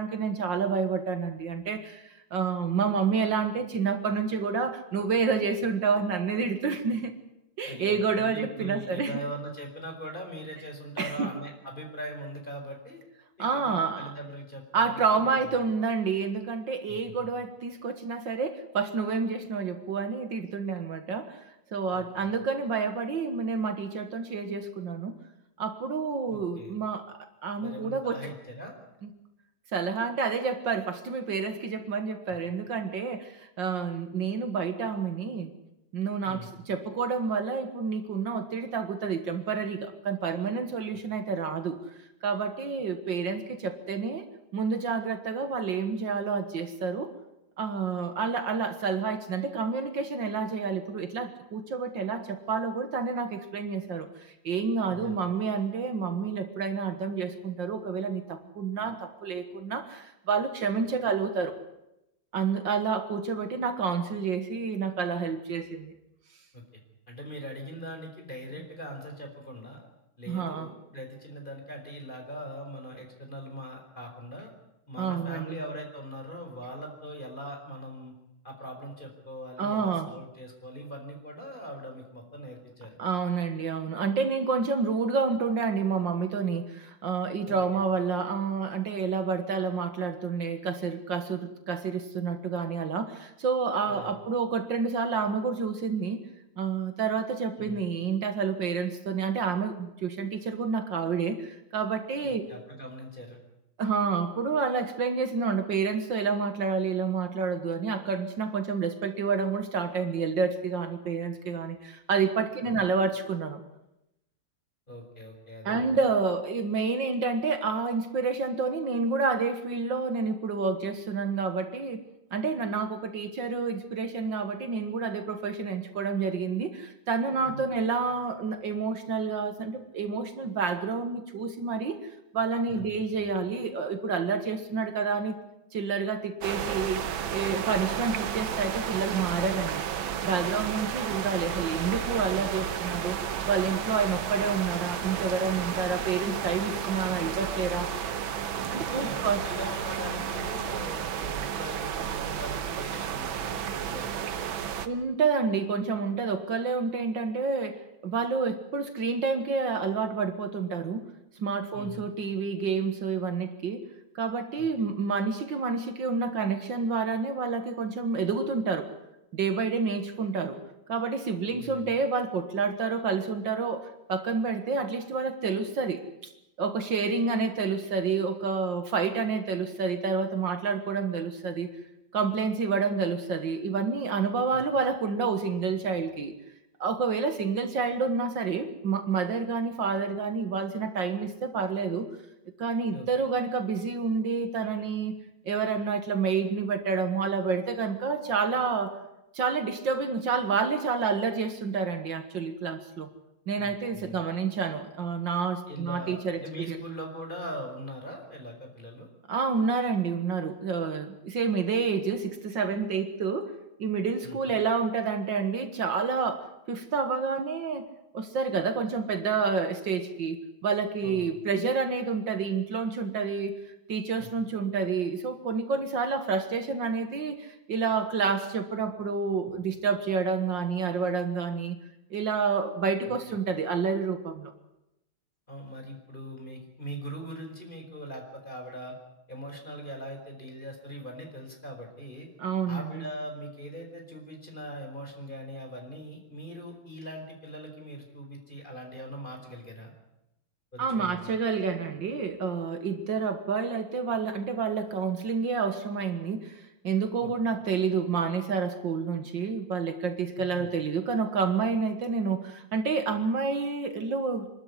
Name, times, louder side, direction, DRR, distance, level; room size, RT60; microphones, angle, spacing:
voice 1, 0.0-7.1 7.6-9.1 11.0-11.3 13.4-14.1 14.7-25.2 25.6-28.2 29.7-35.5 35.9-41.8 42.2-44.2 44.5-47.1 47.6-54.1 54.4-61.5 62.3-65.9 70.3-70.7 75.0-75.6 79.6-80.1 83.0-96.2 96.6-102.4 103.8-113.6 115.7-122.0 122.3-132.0 132.3-135.4 135.7-137.0 137.3-139.8 140.2-147.9 148.7-149.5 154.9-161.1 161.4-163.9 164.2-168.9 169.3-170.6 170.9-176.0 176.6-181.7 182.1-186.3 186.8-192.1 192.6-195.2 195.5-199.0 199.3-203.1 203.5-206.4 206.7-206.8 209.3-213.5 213.8-217.9 218.1-223.5 223.9-231.8 232.1-234.5 242.4-243.0 250.8-256.5 256.8-264.5, right 5 dB, 70° right, 8 dB, 2.2 m, -29 dB
voice 2, 7.6-13.0 13.4-15.6 16.9-17.3 21.9-22.3 26.3-26.7 27.6-28.7 36.2-36.5 40.9-41.2 54.9-55.2 66.5-66.8 67.1-69.9 70.2-74.5 74.9-78.1 78.4-83.0 87.4-87.8 93.9-94.2 97.6-97.9 102.2-103.4 112.8-112.9 114.9-116.0 127.5-127.6 132.7-132.9 148.7-154.2 161.7-162.0 164.6-164.7 171.6-171.9 184.5-184.6 192.9-193.1 203.6-204.2 205.7-209.1 214.2-214.5 221.0-221.3 224.2-224.4 233.0-233.4 235.5-238.9 239.3-242.3 242.7-249.9 250.7-251.3 257.2-257.3 260.4-260.7, equal, 25° left, 3 dB, 4.7 m, -41 dB
sound 1, 136.4-154.9, right 9 dB, 85° right, 1.8 m, -32 dB
26.0 x 13.0 x 9.8 m, 0.88 s
omnidirectional pair, 2.1 m